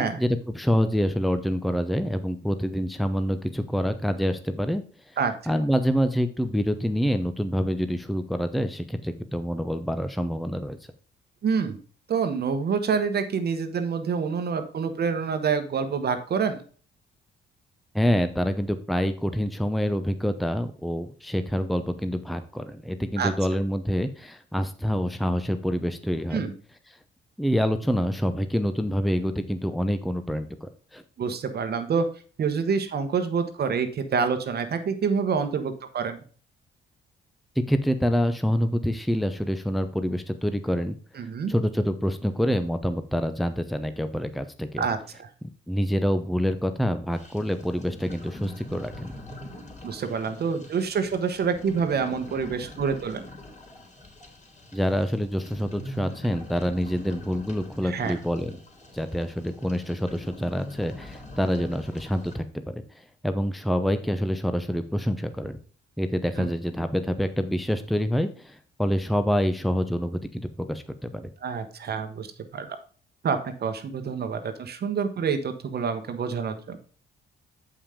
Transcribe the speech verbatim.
হ্যাঁ। যেটা খুব সহজেই আসলে অর্জন করা যায় এবং প্রতিদিন সামান্য কিছু করা কাজে আসতে পারে। আচ্ছা। আর মাঝে, মাঝে একটু বিরতি নিয়ে নতুনভাবে যদি শুরু করা যায় সেক্ষেত্রে কিন্তু মনোবল বাড়ার সম্ভাবনা রয়েছে। হুম। তো নভোচারীরা কি নিজেদের মধ্যে অনুন অনুপ্রেরণাদায়ক গল্প ভাগ করেন? হ্যাঁ, তারা কিন্তু প্রায়ই কঠিন সময়ের অভিজ্ঞতা ও শেখার গল্প কিন্তু ভাগ করেন। এতে কিন্তু আচ্ছা। দলের মধ্যে আস্থা ও সাহসের পরিবেশ তৈরি হয়। হুম, এই আলোচনা সবাইকে নতুনভাবে এগোতে কিন্তু অনেক অনুপ্রাণিত করে। বুঝতে পারলাম। তো কেউ যদি সংকোচ বোধ করে এই ক্ষেত্রে আলোচনায়, তাকে কিভাবে অন্তর্ভুক্ত করেন? সেক্ষেত্রে তারা সহানুভূতিশীল আসলে শোনার পরিবেশটা তৈরি করেন। হুম, ছোট, ছোট প্রশ্ন করে মতামত তারা জানতে চান একে অপরের কাছ থেকে। আচ্ছা। নিজেরাও ভুলের কথা ভাগ করলে পরিবেশটা কিন্তু স্বস্তিকর রাখেন। বুঝতে পারলাম। তো জ্যেষ্ঠ সদস্যরা কিভাবে এমন পরিবেশ গড়ে তোলেন? যারা আসলে জ্যেষ্ঠ সদস্য আছেন তারা নিজেদের ভুলগুলো হ্যাঁ, খোলাখুলি বলেন। যাতে আসলে কনিষ্ঠ সদস্য যারা আছে তারা যেন আসলে শান্ত থাকতে পারে এবং সবাইকে আসলে সরাসরি প্রশংসা করেন। এতে দেখা হুম, যায় যে ধাপে, ধাপে একটা বিশ্বাস তৈরি হয়। ফলে সবাই সহজ অনুভূতি কিন্তু প্রকাশ করতে পারে। আচ্ছা, বুঝতে পারলাম। তো আপনাকে অসংখ্য ধন্যবাদ এত সুন্দর করে এই তথ্যগুলো আমাকে বোঝানোর জন্য।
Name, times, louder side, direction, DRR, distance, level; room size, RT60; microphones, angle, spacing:
voice 1, 0.2-4.8 5.5-10.8 17.9-26.4 27.4-31.0 37.7-41.0 41.5-44.9 45.7-49.1 54.7-58.6 58.9-62.8 63.2-65.6 66.0-70.8 71.1-71.3, equal, ahead, 9 dB, 0.7 m, -26 dB
voice 2, 11.4-11.8 12.1-16.6 23.2-23.3 26.3-26.5 31.2-32.1 32.4-36.2 41.2-41.5 44.8-45.3 49.8-53.3 57.8-58.1 66.4-66.5 71.4-72.3 72.5-72.8 73.2-76.8, right 6 dB, 55° right, 8 dB, 1.1 m, -27 dB
sound 1, 47.1-62.4, left 1 dB, 35° left, 3.3 m, -44 dB
7.2 x 5.7 x 4.9 m, 0.41 s
cardioid pair, 90°, 20 cm